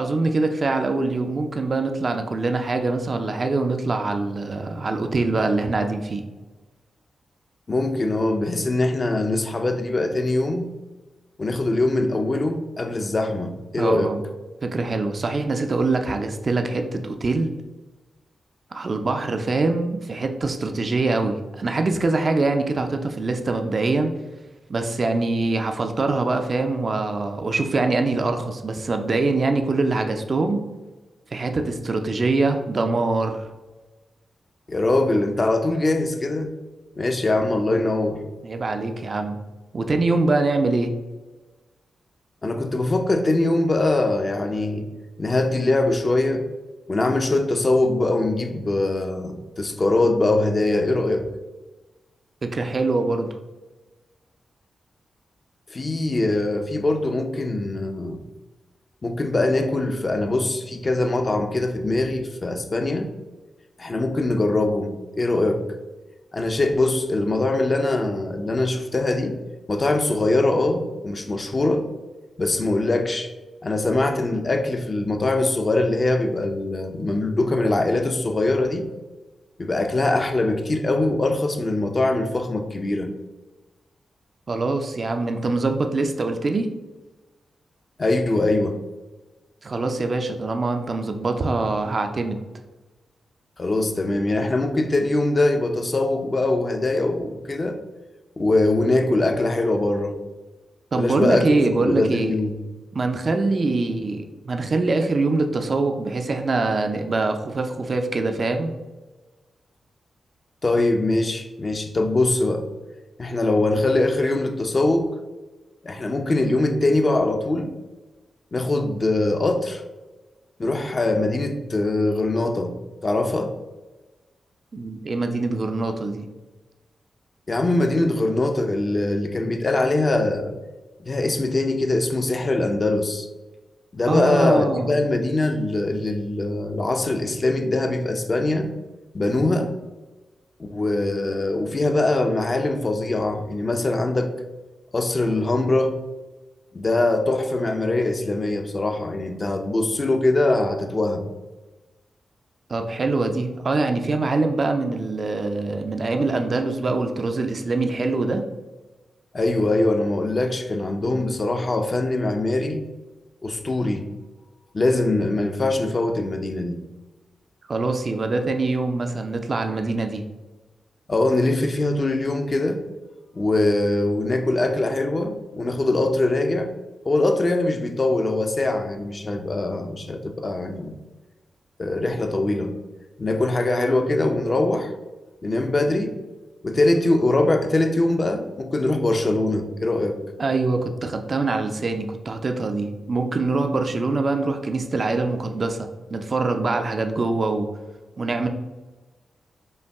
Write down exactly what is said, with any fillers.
اظن كده كفايه على اول يوم. ممكن بقى نطلع ناكل لنا حاجه مثلا ولا حاجه، ونطلع على ال- على الاوتيل بقى اللي احنا قاعدين فيه. ممكن اه، بحيث ان احنا نصحى بدري بقى تاني يوم وناخد اليوم من اوله قبل الزحمة. ايه رأيك؟ اه، فكره حلوه. صحيح نسيت اقول لك، حجزت لك حته اوتيل على البحر، فاهم، في حته استراتيجيه قوي. انا حاجز كذا حاجه يعني كده، حاططها في الليسته مبدئيا، بس يعني هفلترها بقى، فاهم، و- واشوف يعني انهي الارخص. بس مبدئيا يعني كل اللي حجزتهم في حتت استراتيجيه دمار. يا راجل انت على طول جاهز كده. ماشي يا عم، الله ينور. عيب عليك يا عم. وتاني يوم بقى نعمل ايه؟ انا كنت بفكر تاني يوم بقى يعني نهدي اللعب شوية ونعمل شوية تسوق بقى ونجيب آه، تذكارات بقى وهدايا. ايه رأيك؟ فكرة حلوة برضو. في آه، في برضه ممكن آه، ممكن بقى ناكل في، انا بص في كذا مطعم كده في دماغي في اسبانيا، احنا ممكن نجربهم. ايه رأيك؟ انا شايف بص المطاعم اللي انا اللي انا شفتها دي مطاعم صغيرة اه ومش مشهورة، بس ما اقولكش، انا سمعت ان الاكل في المطاعم الصغيرة اللي هي بيبقى مملوكة من العائلات الصغيرة دي بيبقى اكلها احلى بكتير قوي وارخص من المطاعم الفخمة الكبيرة. خلاص يا عم، انت مظبط لستة قلت لي. ايوه ايوه. خلاص يا باشا، طالما انت مظبطها هعتمد. خلاص تمام، يعني احنا ممكن تاني يوم ده يبقى تسوق بقى وهدايا وكده و... وناكل اكلة حلوة بره. طب بلاش بقول بقى لك اكل ايه بقول فندق ده لك تاني ايه يوم. ما نخلي ما نخلي اخر يوم للتسوق، بحيث احنا نبقى خفاف خفاف كده، فاهم. طيب ماشي ماشي. طب بص بقى، احنا لو هنخلي اخر يوم للتسوق، احنا ممكن اليوم التاني بقى على طول ناخد آه، قطر نروح آه، مدينة آه، غرناطة، تعرفها؟ ايه مدينة جرناطة دي؟ يا عم مدينة غرناطة اللي اللي كان بيتقال عليها لها اسم تاني كده اسمه سحر الأندلس. ده بقى دي بقى اه. المدينة اللي اللي العصر الإسلامي الذهبي في أسبانيا بنوها، و... وفيها بقى معالم فظيعة. يعني مثلا عندك قصر الهمبرا، ده تحفة معمارية إسلامية بصراحة، يعني أنت هتبص له كده هتتوهم. طب حلوة دي. اه يعني فيها معالم بقى من ال من ايام الاندلس بقى، والطراز الاسلامي الحلو ده. أيوه أيوه، أنا ما أقولكش كان عندهم بصراحة فن معماري أسطوري. لازم، ما ينفعش نفوت المدينة دي. خلاص، يبقى ده تاني يوم مثلا نطلع على المدينة دي. أه نلف فيها طول اليوم كده و... وناكل أكلة حلوة وناخد القطر راجع. هو القطر يعني مش بيطول، هو ساعة، يعني مش هيبقى مش هتبقى يعني رحلة طويلة. ناكل حاجة حلوة كده ونروح ننام بدري. وتالت يوم ورابع تالت يوم بقى ممكن نروح برشلونة. ايه رأيك؟ ايوه، كنت خدتها من على لساني، كنت حاططها دي. ممكن نروح برشلونة بقى، نروح كنيسة العائلة المقدسة، نتفرج بقى على الحاجات جوه و... ونعمل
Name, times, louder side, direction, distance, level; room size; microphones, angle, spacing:
voice 1, 0.0-6.3 13.8-14.2 14.6-17.6 18.7-24.1 24.7-30.6 31.3-33.4 38.4-39.4 39.7-40.9 52.4-53.4 84.5-86.7 89.6-92.4 100.9-102.3 102.9-108.7 124.7-126.3 134.1-134.9 152.7-158.4 167.7-170.2 190.4-197.7 198.2-198.5, right 3 dB, 50° right, 0.4 m, -24 dB
voice 2, 7.7-10.7 11.4-14.2 34.7-36.5 37.0-38.2 42.4-44.9 45.2-46.5 46.9-51.3 55.7-58.2 59.0-63.1 63.8-65.7 66.3-69.4 69.7-71.9 72.4-73.3 73.6-78.9 79.6-83.1 88.0-88.8 93.6-97.8 98.4-100.2 101.0-102.6 110.6-112.7 113.2-115.1 115.8-117.7 118.5-119.8 120.6-122.8 123.0-123.5 127.5-130.5 131.0-133.3 133.9-138.7 139.1-139.8 140.6-144.3 144.9-146.0 146.7-151.3 159.3-162.8 163.4-164.1 164.7-166.8 171.1-172.8 173.3-176.7 177.1-181.0 181.8-182.8 183.2-184.9 185.4-186.2 186.6-190.2, left 2 dB, 45° left, 0.6 m, -22 dB
5.4 x 2.3 x 3.4 m
supercardioid pair, 40°, 0 cm